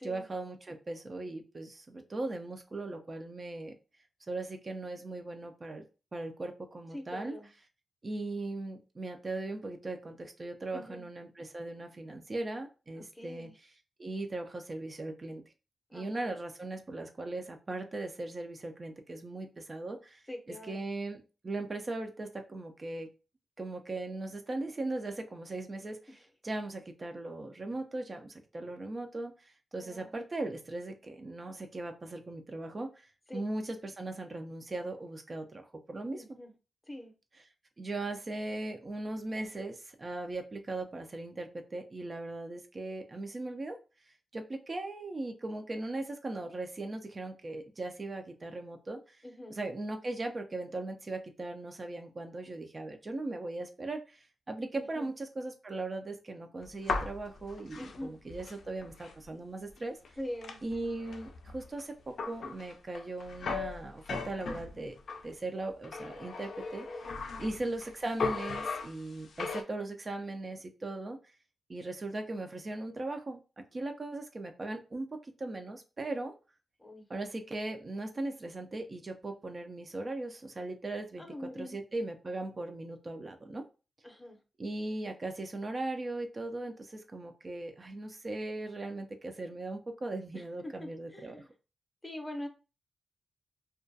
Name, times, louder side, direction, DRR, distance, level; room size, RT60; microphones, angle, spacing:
voice 1, 0.0-3.7 4.3-5.8 6.1-7.5 8.0-15.4 15.9-23.1 23.6-36.4 37.3-37.5 37.8-43.8 44.1-49.2 49.5-60.2 60.6-65.0 65.2-71.3 71.7-76.3 77.1-83.6 84.6-91.3, right 2 dB, 40° right, 5 dB, 0.3 m, -39 dB
voice 2, 6.9-7.5 10.7-11.1 13.0-13.6 15.9-16.2 20.3-20.8 29.8-30.1 33.3-33.5 36.1-36.5 36.9-37.1 49.2-49.6 54.7-55.1 57.8-58.2 60.2-61.0 67.3-67.4 76.8-77.0 81.2-81.8 84.0-84.4 90.3-91.5 92.0-92.5, left 1 dB, 15° left, 4 dB, 0.6 m, -43 dB
sound 1, 56.6-59.3 59.7-59.8 60.0-65.3 65.8-67.9 68.2-69.6, left 4 dB, 75° left, 0.3 m, -38 dB
2.3 x 2.1 x 2.6 m, 0.32 s
cardioid pair, 60°, 0 cm